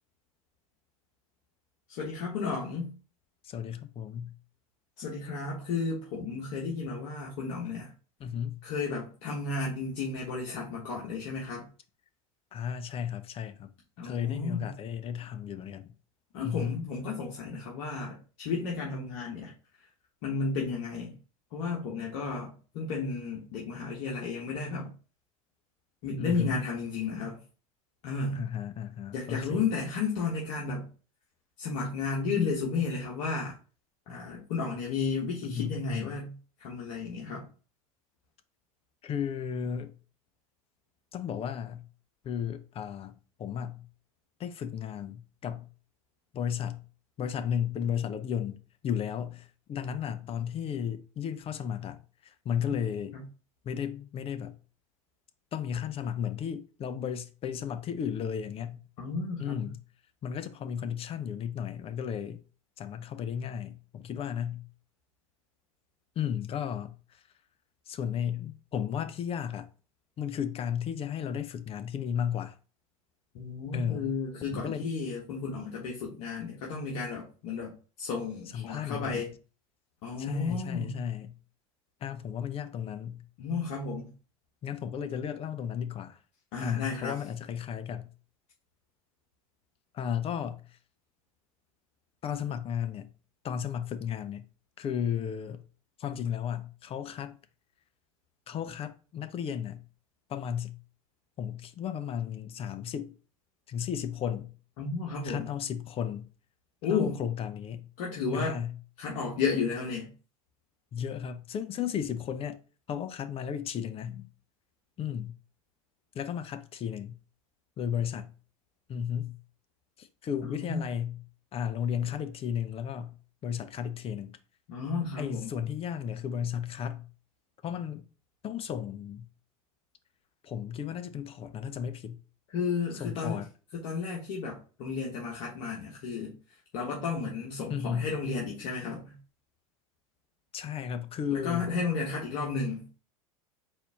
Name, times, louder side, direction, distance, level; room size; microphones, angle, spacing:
voice 1, 1.9-2.9 5.0-7.9 8.6-11.6 14.0-14.7 16.3-19.5 20.2-21.1 21.5-24.9 26.0-27.4 28.0-28.4 29.1-30.9 31.6-33.6 34.1-36.3 36.6-37.4 52.6-52.7 53.1-53.2 59.0-59.7 73.3-79.3 80.0-81.0 83.4-84.1 86.5-87.2 104.8-105.5 106.8-107.2 108.0-108.6 109.0-110.1 120.4-120.9 124.7-125.6 132.5-133.4 133.7-136.3 136.7-139.2 141.3-142.8, left 4 dB, 60° left, 1.2 m, -33 dB
voice 2, 3.4-4.3 8.2-8.6 12.5-13.7 14.0-15.9 16.4-16.8 26.2-26.5 28.3-29.7 35.4-36.2 39.0-39.9 41.1-41.9 42.2-43.1 43.4-43.9 44.4-45.7 46.3-46.8 47.2-53.1 53.6-54.5 55.5-58.8 59.4-59.8 60.2-62.4 62.8-64.6 66.2-67.2 67.9-69.7 70.2-72.5 73.7-74.1 74.5-74.8 78.5-79.3 80.2-81.3 82.0-83.2 84.6-86.2 86.6-88.1 89.9-90.6 92.2-93.1 93.4-94.5 94.8-95.6 96.0-97.4 98.5-99.8 100.3-100.8 101.4-103.1 103.7-104.5 105.2-106.2 106.9-107.9 108.3-108.8 110.9-112.6 112.9-114.3 115.0-115.3 116.1-117.1 117.8-118.3 118.9-119.4 120.0-121.2 121.5-123.1 123.4-124.4 125.2-127.1 127.6-128.0 128.4-129.3 130.4-132.2 133.0-133.5 137.7-138.1 140.5-141.7, left 8 dB, 35° left, 0.6 m, -34 dB
4.3 x 2.6 x 3.6 m
hypercardioid pair, 85°, 18 cm